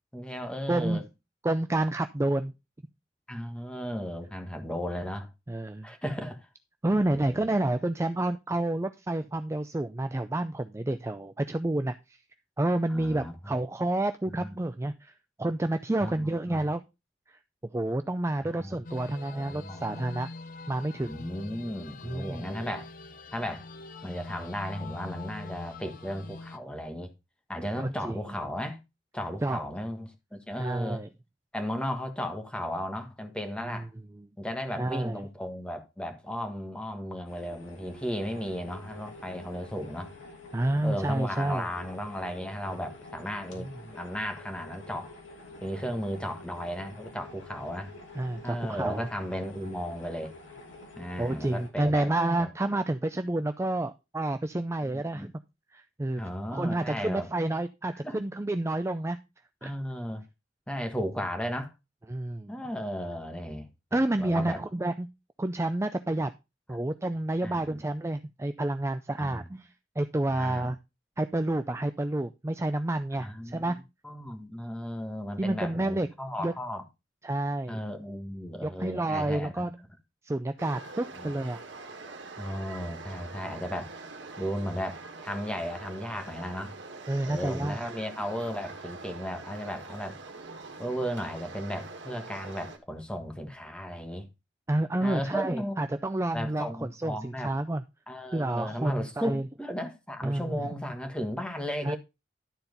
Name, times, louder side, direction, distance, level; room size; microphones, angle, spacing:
voice 1, 0.1-1.0 3.3-5.3 5.8-6.4 6.9-7.5 12.9-13.5 14.2-14.5 16.0-16.6 18.4-18.7 19.3-19.8 21.0-22.9 23.3-23.7 24.0-27.1 27.5-28.8 29.1-31.1 31.5-33.9 34.4-40.1 40.8-45.1 45.6-47.9 48.4-50.3 51.0-52.1 52.4-52.5 54.8-55.3 56.2-57.3 58.0-58.2 59.6-60.2 60.7-61.7 62.5-63.7 63.9-64.6 67.4-67.8 69.2-69.5 70.3-70.7 73.2-73.8 74.0-76.8 77.7-79.6 81.2-81.3 82.4-83.9 84.4-86.8 87.2-90.2 90.8-94.3 95.0-95.8 96.3-97.5 98.1-102.0, equal, 5° left, 1.6 m, -35 dB
voice 2, 0.7-1.0 1.4-2.5 5.5-5.9 6.8-12.2 12.6-15.1 15.4-16.8 17.7-20.3 20.7-21.3 22.0-22.5 27.8-28.2 29.4-29.6 30.6-31.1 33.7-33.8 34.2-34.3 34.7-35.2 40.5-41.7 43.4-43.8 48.2-49.1 51.2-55.3 55.7-56.2 56.5-59.2 59.6-59.7 62.1-62.6 63.9-65.1 65.4-66.3 66.7-69.7 70.0-70.8 71.2-73.8 75.4-76.1 76.4-76.5 77.2-77.8 78.6-79.8 80.2-81.6 87.1-87.8 94.7-97.8 98.3-99.5 100.2-100.7 101.8-102.0, right 1 dB, 15° right, 0.4 m, -29 dB
sound 1, 18.8-26.6, left 3 dB, 50° left, 0.7 m, -43 dB
sound 2, 37.2-51.7, left 2 dB, 85° left, 3.1 m, -48 dB
sound 3, 80.6-92.8, right 3 dB, 70° right, 1.7 m, -44 dB
12.0 x 4.4 x 5.2 m
head